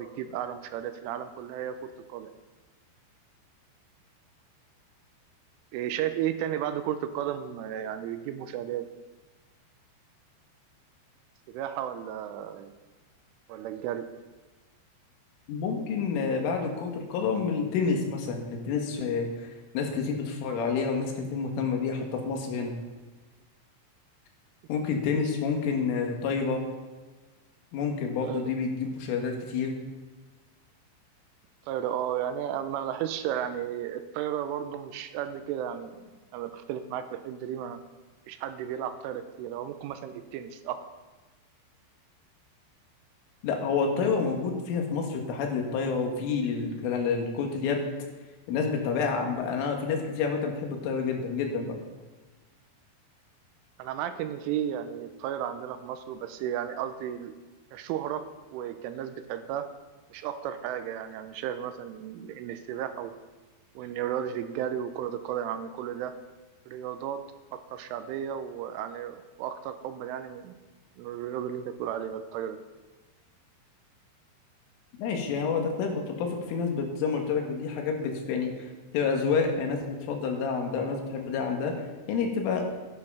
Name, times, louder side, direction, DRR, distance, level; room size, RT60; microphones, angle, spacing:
voice 1, 0.0-2.3 5.7-8.9 11.5-12.7 13.5-14.1 16.7-16.8 25.1-25.2 28.2-28.5 31.7-37.8 38.3-40.8 53.8-57.3 57.7-58.3 58.5-59.7 60.1-63.1 63.8-66.1 66.7-67.2 67.5-70.6 71.0-72.6, right 10 dB, 85° right, 10 dB, 3.3 m, -34 dB
voice 2, 15.5-22.7 24.7-26.6 27.7-29.8 43.4-47.9 48.5-51.8 75.0-78.7 78.9-82.7, left 5 dB, 85° left, 2 dB, 4.4 m, -29 dB
13.0 x 12.0 x 5.7 m, 1.2 s
omnidirectional pair, 5.6 m